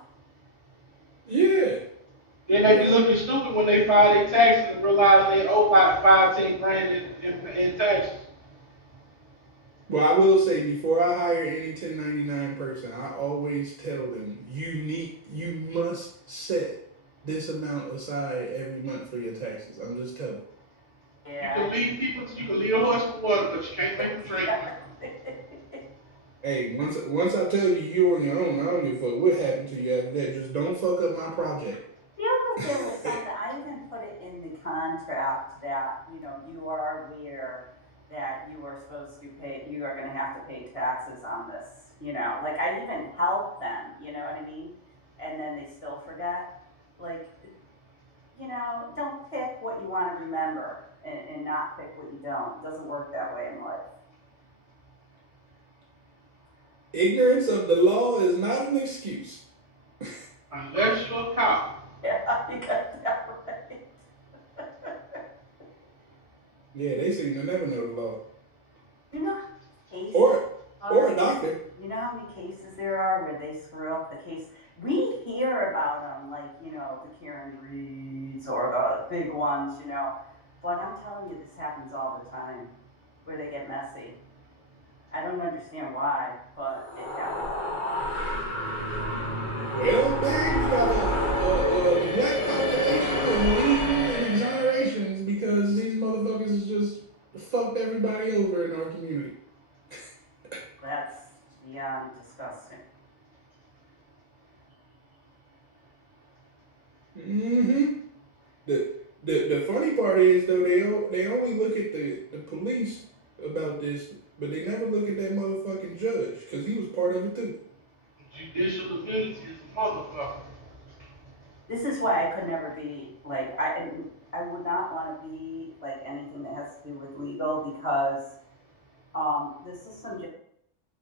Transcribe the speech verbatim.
Yeah. Then they be looking stupid when they file their taxes and realize they owe like five, ten grand in, in, in taxes. Well, I will say, before I hire any ten ninety-nine person, I always tell them, you need, you must set this amount aside every month for your taxes. I'm just telling you. Yeah. You can lead people, you can lead a horse for water, but you can't make them drink. Hey, once once I tell you you're on your own, I don't give a fuck what happened to you after that. Just don't fuck up my project. The other thing was something, I even put it in the contract that, you know, you are aware that you are supposed to pay, you are going to have to pay taxes on this, you know, like I even help them, you know what I mean? And then they still forget, like, you know, don't pick what you want to remember and, and not pick what you don't. It doesn't work that way in life. Ignorance of the law is not an excuse. Unless you're a cop. Yeah, you got that right. Yeah, they say you never know the law. You know cases, or or a doctor. You know how many cases there are where they screw up the case? We hear about them, like, you know, the Karen Reeds or the big ones, you know. But I'm telling you, this happens all the time, where they get messy. I don't understand why, but it happens. Well, man, you got a, a, a black population of legal and exonerations because these motherfuckers has just fucked everybody over in our community. That's beyond disgusting. Mm-hmm. The, the the funny part is, though, they they only look at the, the police about this, but they never look at that motherfucking judge, because he was part of it too. Judicial divinity is a motherfucker. This is why I could never be, like, I I would not want to be, like, anything that has to do with legal, because um, the system just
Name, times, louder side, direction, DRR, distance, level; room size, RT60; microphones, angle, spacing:
voice 1, 1.3-1.8 2.6-2.9 9.9-16.7 17.2-20.4 26.4-31.8 32.6-33.2 56.9-59.4 60.0-60.3 66.7-68.2 70.1-70.4 70.9-71.6 89.7-96.9 97.3-99.3 99.9-100.1 100.5-100.6 107.2-107.9 108.7-108.9 109.2-113.0 113.4-114.0 114.4-117.5, right 3 dB, 65° right, -2 dB, 0.4 m, -26 dB
voice 2, 2.5-8.1 21.5-21.9 22.1-24.4 60.5-61.6 118.3-120.3, right 1 dB, 35° right, -7 dB, 0.8 m, -22 dB
voice 3, 21.2-21.7 24.0-24.1 24.4-24.7 25.0-25.4 25.7-25.8 32.2-37.6 38.1-41.6 42.0-44.7 45.2-46.4 47.0-47.2 48.3-50.7 51.0-53.8 62.0-63.8 64.6-65.2 69.1-69.4 69.9-70.1 70.8-71.1 71.8-80.1 80.6-82.6 83.3-84.1 85.1-88.0 100.8-101.0 101.6-102.1 102.4-102.8 121.7-124.0 124.3-128.2 129.1-130.3, equal, 30° left, -6 dB, 1.2 m, -32 dB
sound 1, 86.6-95.0, left 1 dB, 90° left, 2.0 m, -28 dB
4.2 x 2.4 x 2.6 m, 0.68 s
omnidirectional pair, 1.3 m